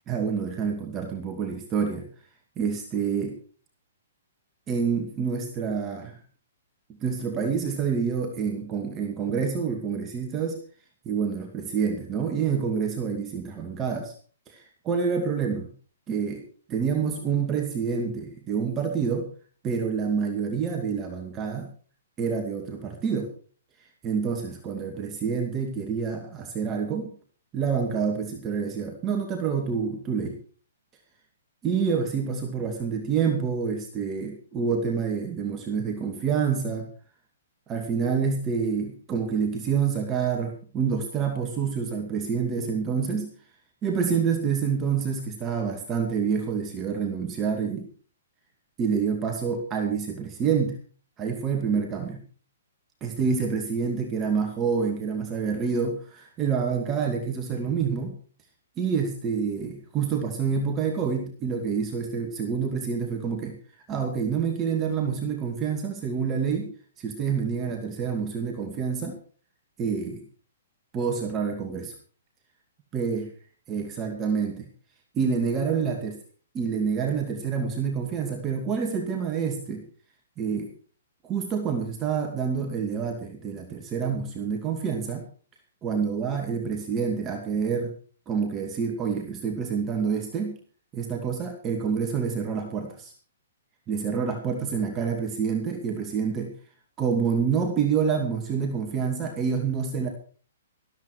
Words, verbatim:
Ah, bueno, déjame contarte un poco la historia. Este, en nuestra, nuestro país está dividido en, con- en Congreso, los congresistas y bueno, los presidentes, ¿no? Y en el Congreso hay distintas bancadas. ¿Cuál era el problema? Que teníamos un presidente de un partido, pero la mayoría de la bancada era de otro partido. Entonces, cuando el presidente quería hacer algo, la bancada opositora le decía, no, no te apruebo tu, tu ley. Y así pasó por bastante tiempo, este, hubo tema de, de mociones de confianza. Al final, este, como que le quisieron sacar unos trapos sucios al presidente de ese entonces. Y el presidente de ese entonces, que estaba bastante viejo, decidió renunciar y, y le dio paso al vicepresidente. Ahí fue el primer cambio. Este vicepresidente, que era más joven, que era más aguerrido, en la bancada le quiso hacer lo mismo. Y este, justo pasó en época de COVID y lo que hizo este segundo presidente fue como que, ah, ok, no me quieren dar la moción de confianza, según la ley, si ustedes me niegan la tercera moción de confianza, eh, puedo cerrar el Congreso. Pe- Exactamente. Y le negaron la ter- y le negaron la tercera moción de confianza. Pero ¿cuál es el tema de este? Eh, justo cuando se estaba dando el debate de la tercera moción de confianza, cuando va el presidente a querer como que decir, oye, estoy presentando este, esta cosa, el Congreso le cerró las puertas. Le cerró las puertas en la cara al presidente y el presidente, como no pidió la moción de confianza, ellos no se la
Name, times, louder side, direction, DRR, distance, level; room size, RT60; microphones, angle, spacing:
voice 1, 0.1-2.1 2.6-3.4 4.7-6.2 7.0-10.6 11.1-14.1 14.5-15.7 16.1-16.4 16.7-19.3 19.6-21.7 22.2-23.3 24.0-27.1 27.5-30.4 31.6-36.9 37.7-43.3 43.8-47.9 48.8-50.8 51.2-52.2 53.0-58.2 58.8-63.6 63.9-66.7 67.0-69.2 69.8-70.2 70.9-71.9 72.9-73.3 73.7-74.7 75.1-76.2 76.5-79.8 80.4-80.7 81.2-85.2 85.8-87.9 88.3-90.6 90.9-93.1 93.9-96.5 97.0-100.1, right 6 dB, 20° right, 3 dB, 2.4 m, -27 dB
13.5 x 13.5 x 4.8 m, 0.41 s
hypercardioid pair, 145°, 0 cm